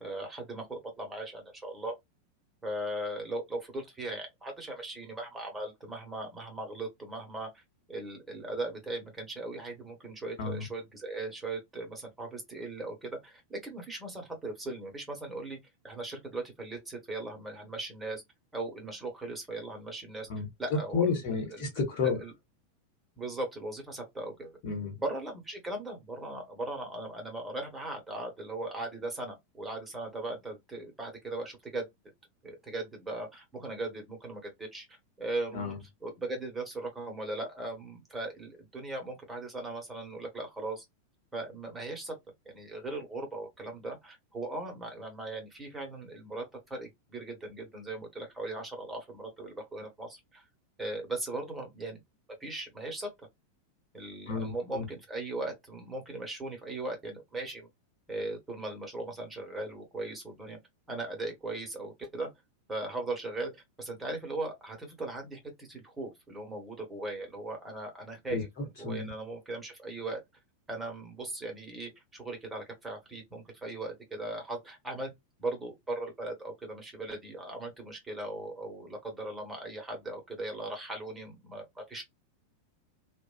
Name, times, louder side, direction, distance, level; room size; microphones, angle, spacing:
voice 1, 0.0-1.9 2.6-7.6 7.9-15.6 15.8-18.2 18.5-20.3 20.6-21.2 21.5-21.6 22.0-22.3 23.2-24.6 25.0-31.9 32.4-34.9 35.2-40.8 41.3-42.2 42.4-50.4 50.8-52.0 52.4-53.3 53.9-57.7 58.1-60.6 60.9-62.3 62.7-70.2 70.7-75.1 75.4-82.0, right 2 dB, 10° right, 1.1 m, -38 dB
voice 2, 20.3-22.2 24.6-25.0 35.5-35.8 54.3-54.9 68.3-68.4 68.8-69.1, left 4 dB, 45° left, 1.2 m, -31 dB
2.5 x 2.3 x 2.3 m
figure-of-eight pair, 90°, 0 cm